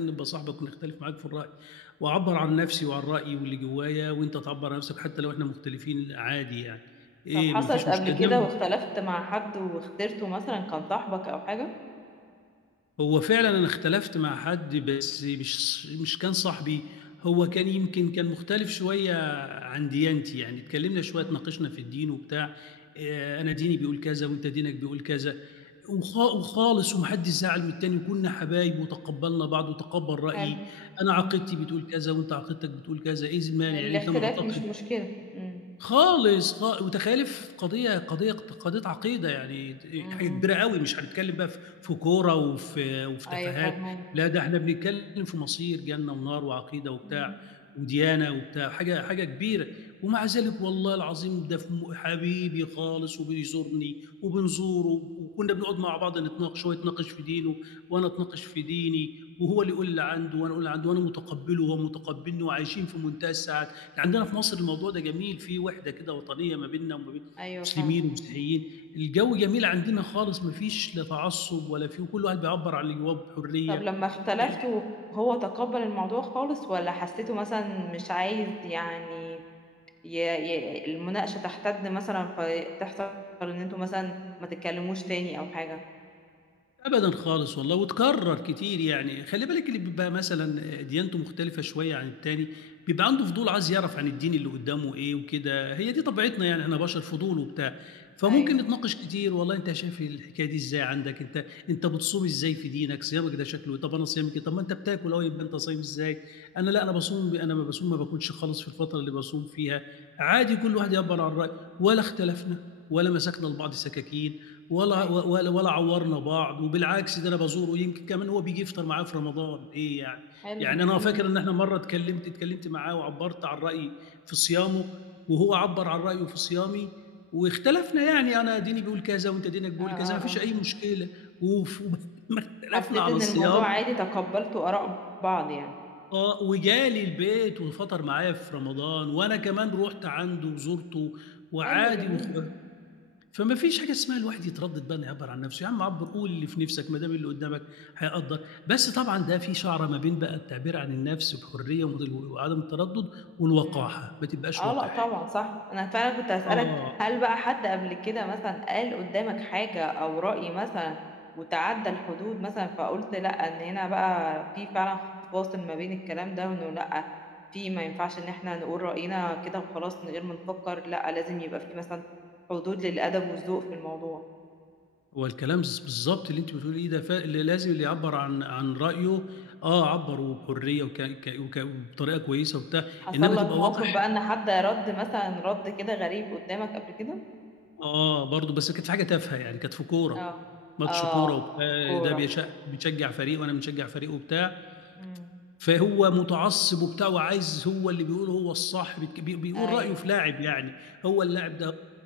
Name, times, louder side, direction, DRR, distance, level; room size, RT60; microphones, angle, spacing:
voice 1, 0.0-6.8 7.2-8.5 13.0-25.4 25.8-34.6 35.8-43.8 44.1-47.3 47.7-49.7 50.0-54.0 54.2-59.1 59.4-67.2 67.6-68.7 68.9-73.8 74.4-74.6 86.8-109.8 110.2-114.4 114.7-120.2 120.6-123.9 124.3-124.9 125.3-126.9 127.3-131.1 131.4-132.0 132.3-133.7 136.1-142.5 143.3-155.0 156.5-156.9 175.1-184.0 187.8-190.2 190.8-194.6 195.6-201.7, left 8 dB, 70° left, 16 dB, 0.3 m, -28 dB
voice 2, 7.3-11.7 17.5-17.7 21.2-21.4 30.3-30.5 31.1-31.4 33.7-35.6 40.0-40.5 43.3-44.0 47.0-47.4 67.4-67.9 73.7-74.8 75.1-79.4 80.0-85.8 98.3-98.5 115.0-115.1 120.4-121.2 129.8-130.4 132.7-135.7 141.6-142.4 153.7-153.8 154.5-156.7 157.0-161.0 161.3-165.1 165.3-167.0 167.5-172.0 172.5-174.2 183.1-187.2 190.1-190.4 190.8-191.3 191.9-192.2 195.0-195.3 199.5-200.1, equal, 5° left, 6 dB, 0.7 m, -30 dB
22.5 x 7.8 x 4.5 m, 2.2 s
head